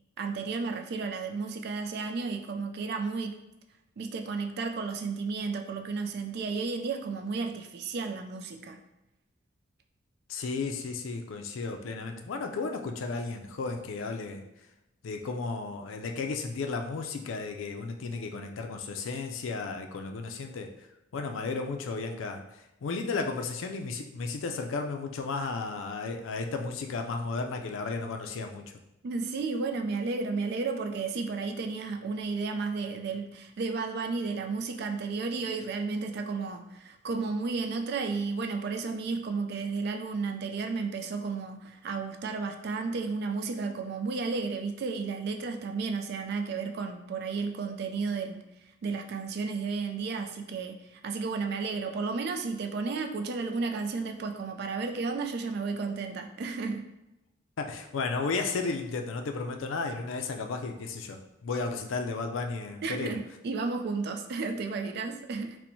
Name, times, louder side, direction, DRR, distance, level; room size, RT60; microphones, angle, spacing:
voice 1, 0.2-3.3 4.0-8.8 29.0-48.4 48.8-56.9 62.8-65.6, right 4 dB, 55° right, 5 dB, 0.3 m, -33 dB
voice 2, 10.3-14.4 15.0-20.9 21.1-28.7 57.6-63.2, left 4 dB, 80° left, 4 dB, 0.4 m, -34 dB
4.3 x 2.1 x 2.6 m, 0.95 s
head